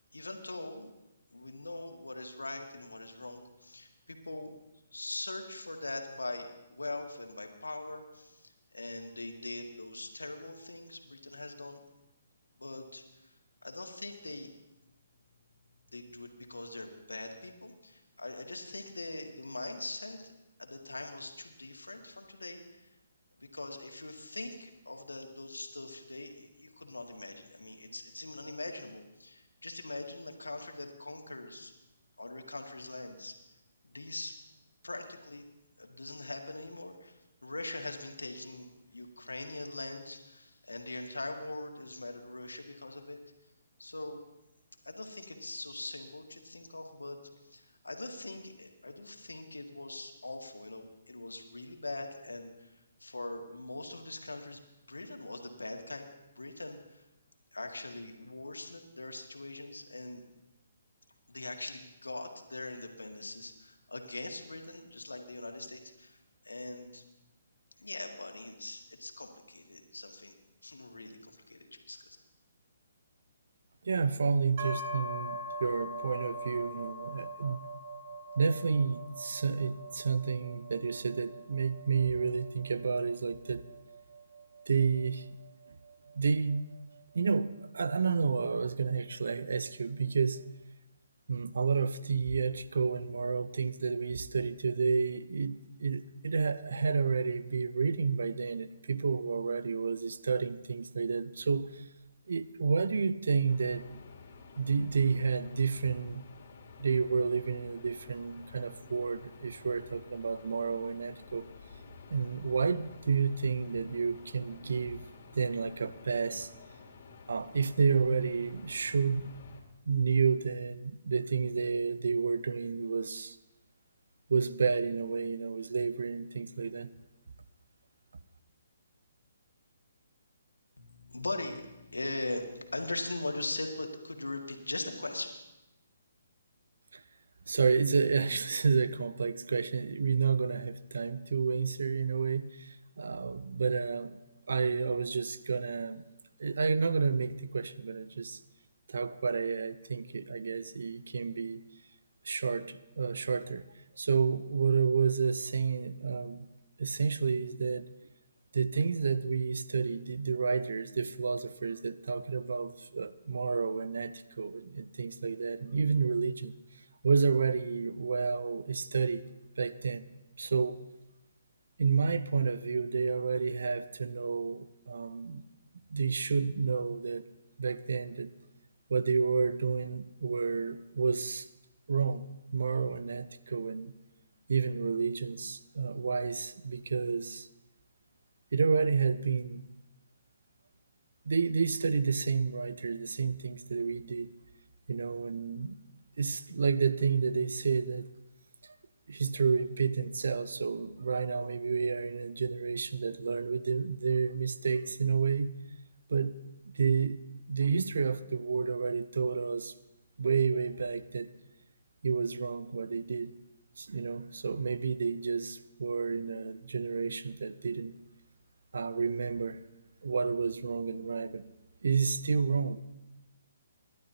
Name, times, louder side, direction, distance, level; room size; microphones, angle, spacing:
voice 1, 0.1-0.9 1.3-4.6 4.9-11.8 12.6-13.3 13.6-14.5 15.5-20.3 20.6-22.9 23.4-31.7 32.2-33.4 33.8-34.4 34.8-35.4 35.8-37.2 37.4-43.2 43.8-44.2 44.8-47.2 47.5-52.7 53.0-54.6 54.9-56.1 56.4-57.0 57.5-60.2 61.3-66.2 66.4-67.0 67.8-70.3 70.6-72.1 130.8-135.4, left 2 dB, 90° left, 1.9 m, -41 dB
voice 2, 73.8-77.6 78.4-83.6 84.7-85.3 86.1-86.7 87.1-90.4 91.3-101.8 102.3-103.8 104.6-106.2 106.8-111.5 112.1-115.1 115.3-116.5 117.3-119.3 119.8-123.4 124.3-126.9 136.9-137.0 137.5-144.2 144.5-146.0 146.4-148.4 148.9-151.6 152.2-153.6 154.0-156.5 156.8-157.9 158.5-166.5 167.0-169.2 169.6-170.0 170.4-170.8 171.8-175.4 175.9-177.3 177.6-178.3 178.9-181.5 181.9-183.9 184.5-187.5 188.5-189.7 191.2-194.3 194.9-195.7 196.2-198.1 198.6-198.7 199.1-205.5 206.1-206.4 206.7-207.2 207.5-209.7 210.2-211.3 212.0-213.4 213.8-218.0 218.7-219.6 220.0-221.5 221.8-222.8, right 5 dB, 70° right, 0.6 m, -30 dB
sound 1, 74.6-88.3, right 1 dB, 50° right, 3.3 m, -43 dB
sound 2, 103.5-119.6, left 4 dB, 50° left, 2.6 m, -52 dB
27.5 x 12.0 x 2.8 m
figure-of-eight pair, 140°, 0 cm